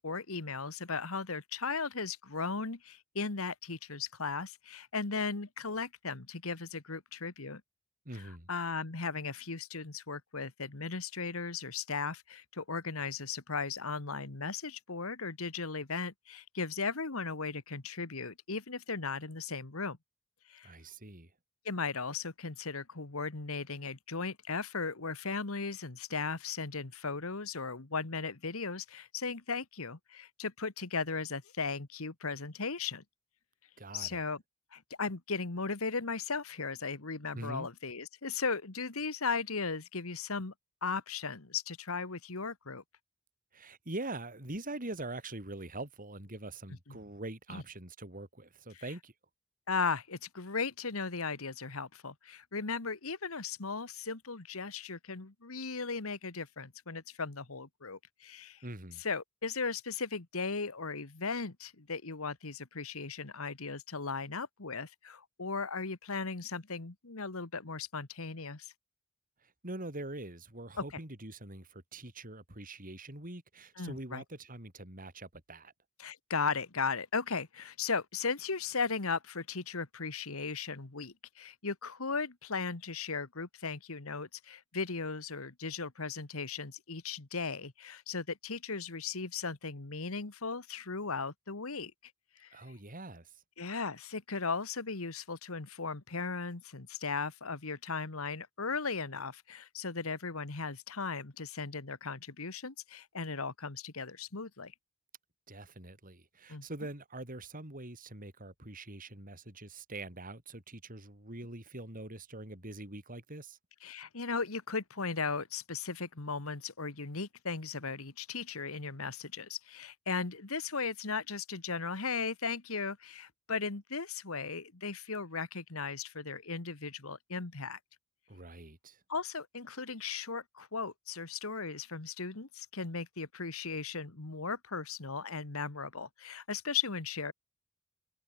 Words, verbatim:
or emails about how their child has grown in that teacher's class and then collect them to give as a group tribute. Hmm. Um, having a few students work with administrators or staff to organize a surprise online message board or digital event gives everyone a way to contribute, even if they're not in the same room. I see. You might also consider coordinating a joint effort where families and staff send in photos or one minute videos saying thank you to put together as a thank you presentation. Got it. So I'm getting motivated myself here as I remember all Hmm. of these. So, do these ideas give you some options to try with your group? Yeah, these ideas are actually really helpful and give us some Mhm. great options to work with. So thank you. Ah, it's great to know the ideas are helpful. Remember, even a small, simple gesture can really make a difference when it's from the whole group. Hmm. So, is there a specific day or event that you want these appreciation ideas to line up with? Or are you planning something mm, a little bit more spontaneous? No, no, there is. We're Okay. hoping to do something for Teacher Appreciation Week, so Mm, we right. want the timing to match up with that. Got it. Got it. Okay. So, since you're setting up for Teacher Appreciation Week, you could plan to share group thank you notes, videos, or digital presentations each day so that teachers receive something meaningful throughout the week. Oh, yes. Yes, it could also be useful to inform parents and staff of your timeline early enough so that everyone has time to send in their contributions and it all comes together smoothly. Definitely. So Mhm. then, are there some ways to make our appreciation messages stand out so teachers really feel noticed during a busy week like this? You know, you could point out specific moments or unique things about each teacher in your messages. And this way, it's not just a general, hey, thank you. But in this way, they feel recognized for their individual impact. Right. Also, including short quotes or stories from students can make the appreciation more personal and memorable, especially when shared.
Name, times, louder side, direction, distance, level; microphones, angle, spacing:
voice 1, 0.0-7.6 8.1-8.2 8.5-20.0 20.5-20.7 21.6-33.0 33.9-34.4 34.7-40.5 40.8-42.8 46.9-47.0 47.5-47.6 49.7-58.6 59.0-68.7 70.8-70.9 73.8-74.2 76.0-92.1 92.4-92.5 93.6-104.7 106.5-106.6 113.8-127.8 129.1-137.3, left 4 dB, 75° left, 1.6 m, -37 dB
voice 2, 8.1-8.5 20.6-21.3 33.8-34.3 37.3-37.7 43.5-49.1 58.6-59.0 69.4-75.7 92.5-93.4 105.5-113.6 128.3-129.0, right 2 dB, 40° right, 5.4 m, -44 dB
head